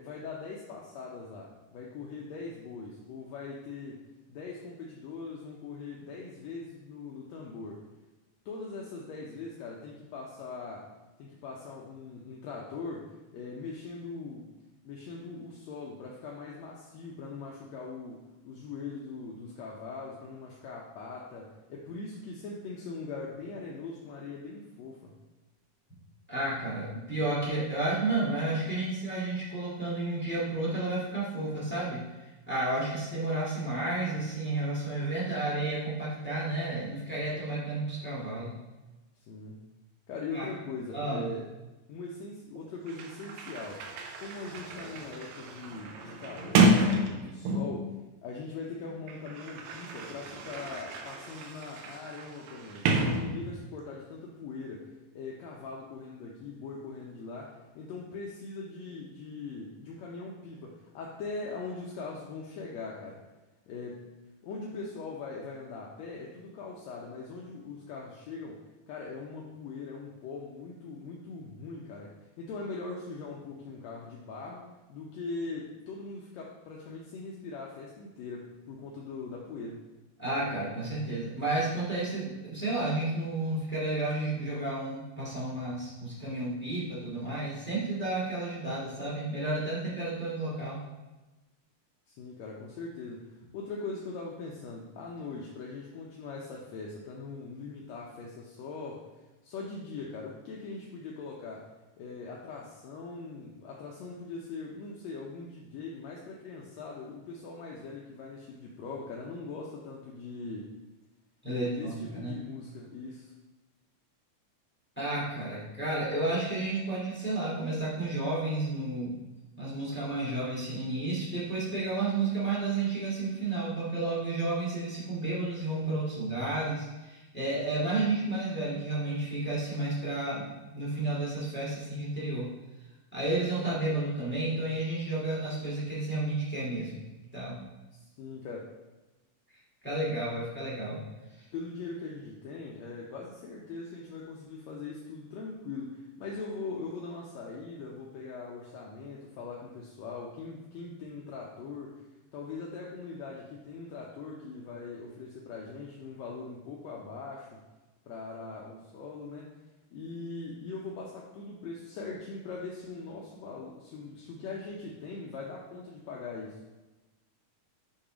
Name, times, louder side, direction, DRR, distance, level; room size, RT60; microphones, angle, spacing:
voice 1, 0.0-4.0 4.3-7.8 8.5-10.9 11.2-14.5 14.9-25.1 39.2-39.6 40.1-41.5 41.9-43.9 44.2-47.9 48.2-63.2 63.7-64.1 64.4-79.8 92.1-99.1 99.4-101.7 102.0-110.7 111.5-113.3 137.9-138.6 141.5-152.0 152.3-157.6 158.1-159.5 159.9-166.6, left 4 dB, 75° left, -3 dB, 1.6 m, -41 dB
voice 2, 26.3-32.0 32.5-38.5 40.3-40.5 40.9-41.3 80.2-90.8 111.4-112.3 115.0-119.1 119.6-132.5 133.1-137.0 137.3-137.6 139.8-141.0 141.4-141.5, right 2 dB, 10° left, -8 dB, 0.6 m, -31 dB
Sliding door, 42.6-42.7 42.9-47.9 48.8-53.8, right 2 dB, 85° right, 2.3 m, -30 dB
7.0 x 3.2 x 4.9 m, 1.1 s
omnidirectional pair, 3.8 m